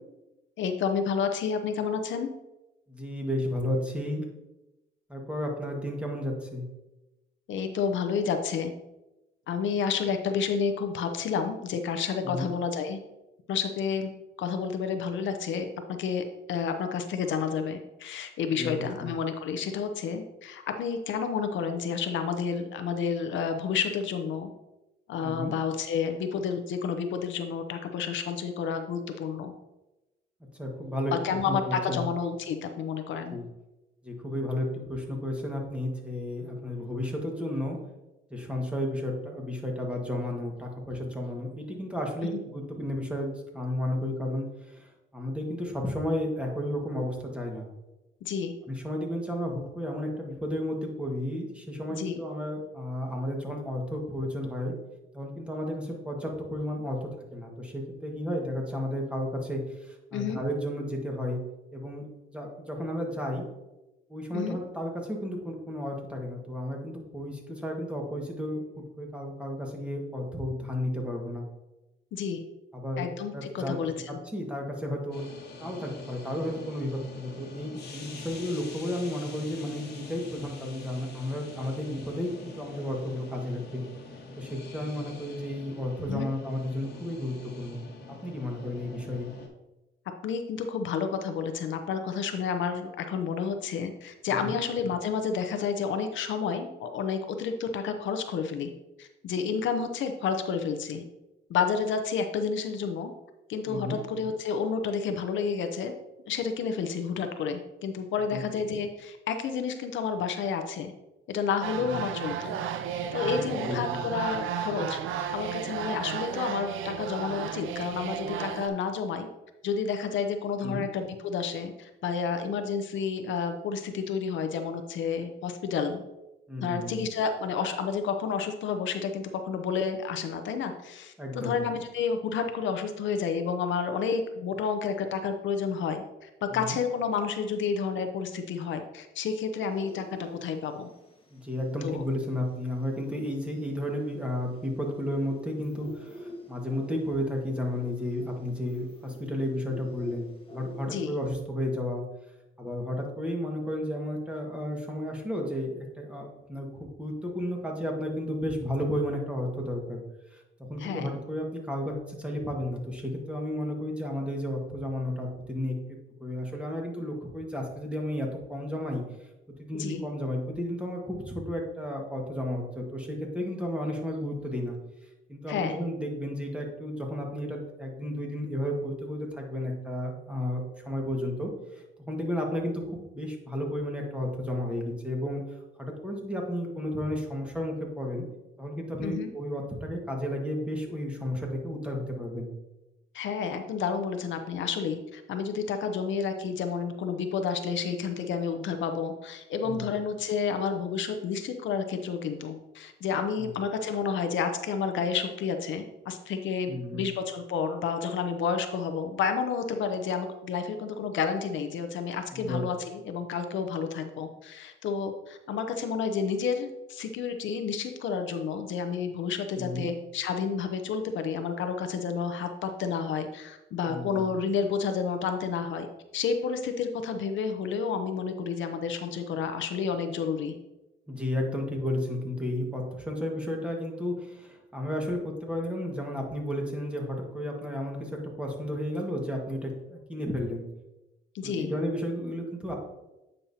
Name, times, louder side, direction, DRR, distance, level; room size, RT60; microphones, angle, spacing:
voice 1, 0.6-2.3 7.5-8.7 9.5-13.0 13.5-14.1 14.4-24.5 25.1-29.5 31.1-33.4 42.3-42.4 48.2-48.5 52.0-52.2 60.1-60.4 64.3-64.6 72.1-72.4 73.0-74.2 86.1-86.3 90.2-98.7 99.0-101.0 101.5-103.1 103.5-105.9 106.3-110.9 111.3-112.6 113.1-119.3 119.6-126.0 126.6-140.9 141.8-142.0 150.9-151.1 160.8-161.1 169.7-170.0 175.5-175.8 189.0-189.3 193.1-225.9 226.1-230.6 241.3-241.7, left 6 dB, 75° left, 7 dB, 0.7 m, -30 dB
voice 2, 2.9-4.2 5.1-6.7 12.2-12.5 18.5-18.7 19.0-19.1 25.2-25.5 30.5-31.1 31.5-32.0 33.3-33.5 34.0-37.8 38.3-47.7 48.7-54.7 55.1-61.4 61.7-62.0 62.3-63.5 64.1-68.6 69.0-71.4 72.7-73.8 74.1-75.2 75.6-83.8 84.4-87.8 88.2-89.3 94.3-94.5 103.6-104.0 108.3-108.4 111.9-112.0 113.2-114.0 120.6-120.9 126.5-127.0 131.2-131.6 136.5-136.8 141.3-152.0 152.6-160.0 160.3-165.8 166.2-169.0 169.6-174.8 175.3-185.4 185.8-188.2 188.6-192.5 199.6-199.9 203.4-203.5 206.7-207.1 212.3-212.7 219.6-219.9 223.9-224.3 231.1-240.7 241.4-242.7, left 1 dB, 5° right, 0 dB, 1.6 m, -33 dB
sound 1, 75.1-89.5, left 3 dB, 55° left, 1.3 m, -44 dB
Monks of Wat Sensaikharam - Laos, 111.6-118.7, right 9 dB, 80° right, 0.5 m, -33 dB
sound 2, 139.7-151.3, left 1 dB, 25° left, 1.4 m, -49 dB
8.7 x 5.4 x 2.8 m, 0.99 s
cardioid pair, 90°, 20 cm